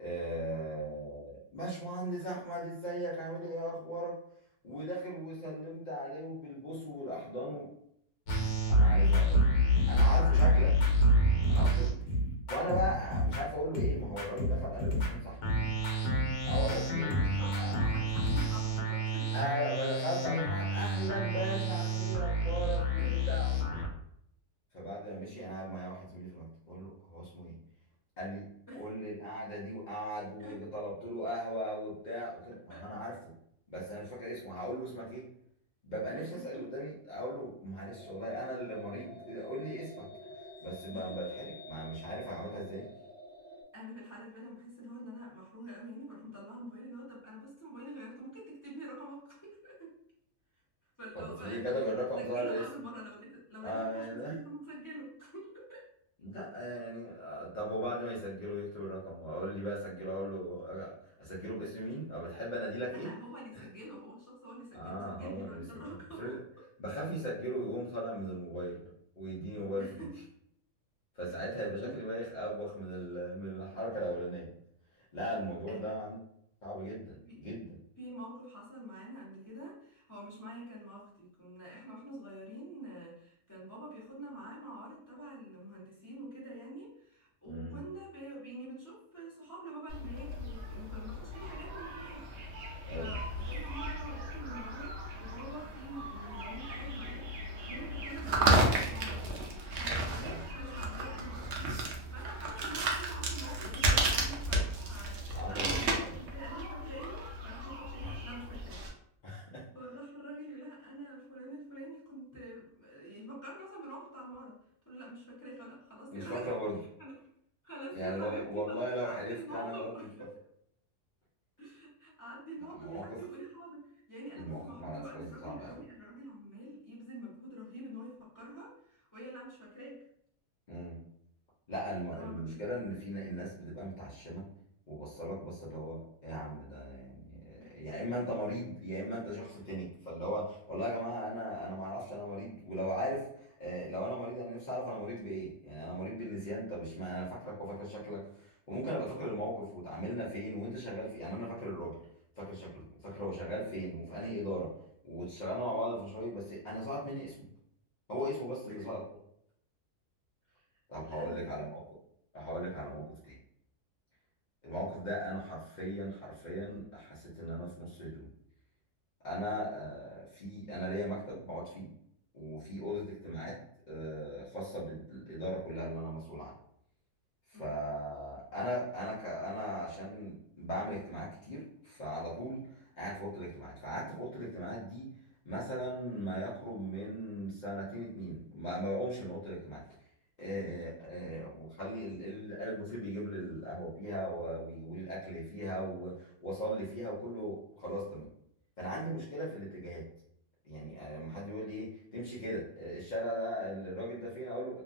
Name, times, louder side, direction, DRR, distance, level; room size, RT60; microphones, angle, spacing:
voice 1, 0.0-4.2 4.6-7.7 8.7-9.5 9.9-10.8 11.5-11.9 12.5-15.5 16.4-17.8 19.3-23.6 24.7-27.6 28.2-28.5 28.7-33.3 33.7-35.2 35.8-40.1 40.6-42.9 51.1-52.6 53.6-54.4 56.2-63.1 63.5-63.6 64.7-66.4 66.8-68.8 69.2-70.1 71.2-74.5 75.1-76.2 76.6-77.8 87.5-87.8 92.9-93.1 100.2-100.4 101.4-101.5 105.3-105.7 106.1-106.2 108.0-108.1 109.2-109.6 116.1-116.8 117.9-120.1 122.7-123.2 124.3-125.8 130.7-131.0 131.7-134.5 134.9-152.0 152.4-154.7 155.0-157.5 158.1-159.0 160.9-161.8 162.3-163.3 164.6-168.3 169.2-171.9 172.3-173.6 173.9-176.5 177.5-182.7 182.9-185.1 185.5-189.8 190.4-198.3 198.8-200.0 200.6-204.8, equal, 60° left, -6 dB, 0.4 m, -38 dB
sound 1, 8.3-13.5 13.7-23.9, equal, 85° left, 1.2 m, -28 dB
voice 2, 11.5-11.9 16.9-19.4 23.0-23.1 28.7-28.9 30.4-30.7 32.7-32.9 36.1-36.7 40.9-41.1 43.7-49.9 51.0-55.9 62.9-66.4 69.7-70.1 71.2-71.3 75.7-75.9 77.2-77.4 78.0-101.8 102.1-108.8 109.7-114.6 114.8-116.5 117.0-117.3 117.6-120.3 121.6-130.0 132.1-132.5 137.6-137.8 139.5-139.6 153.1-153.2 158.7-158.9 160.5-160.6 161.0-161.6 162.8-163.0 169.5-169.7 177.5-177.7, right 1 dB, 15° left, -7 dB, 0.9 m, -47 dB
sound 2, 37.9-43.6, left 1 dB, 80° right, 0.3 m, -49 dB
sound 3, 89.9-108.9, right 1 dB, 65° right, 0.7 m, -34 dB
2.7 x 2.3 x 2.5 m, 0.70 s
omnidirectional pair, 1.7 m